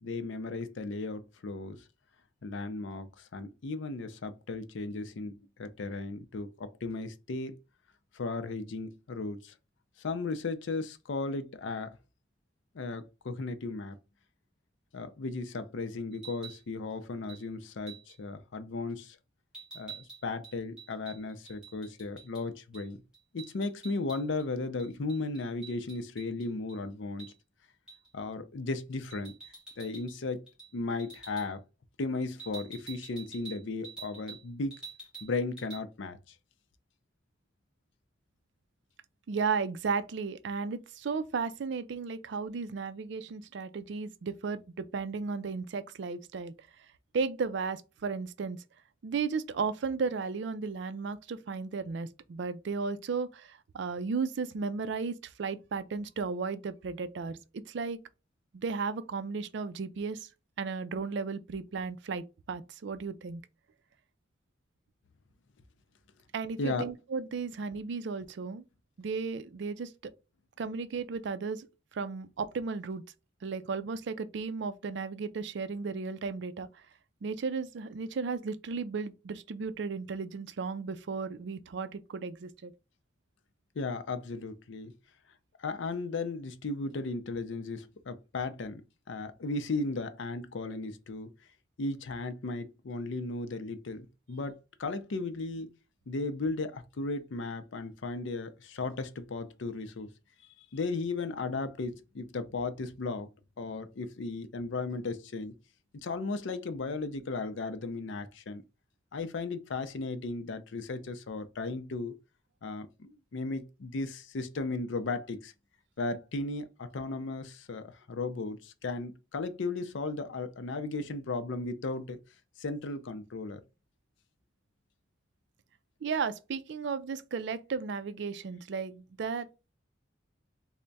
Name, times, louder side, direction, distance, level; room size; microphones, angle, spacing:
voice 1, 0.0-1.8 2.4-7.6 8.1-9.5 10.0-12.0 12.7-14.0 14.9-19.2 19.7-23.0 23.3-27.3 28.1-29.3 29.8-30.4 30.7-31.6 32.0-34.7 35.2-36.3 66.6-66.9 83.8-84.9 85.6-88.8 89.1-91.3 91.8-95.7 96.1-100.1 100.7-103.3 103.6-105.5 106.0-108.6 109.1-112.1 112.6-115.5 116.0-122.2 122.6-123.6, left 3 dB, 70° left, 0.5 m, -35 dB
sound 1, 16.1-16.6 17.3-17.4 17.9-18.2 19.5-22.4 22.7-22.9 23.1-24.5 24.8-26.8 27.2-27.3 27.9-28.1 29.1-30.2 30.5-30.7 31.0-31.5 32.4-34.4 34.7-35.3 35.6-35.8, right 5 dB, 5° right, 1.4 m, -48 dB
voice 2, 39.3-46.5 47.1-48.6 49.0-57.4 57.7-58.0 58.5-60.3 60.6-63.4 66.3-68.6 69.0-70.1 70.6-71.7 71.9-73.0 73.4-76.7 77.2-82.7 126.0-129.5, right 5 dB, 60° right, 0.4 m, -34 dB
3.4 x 2.1 x 3.9 m
head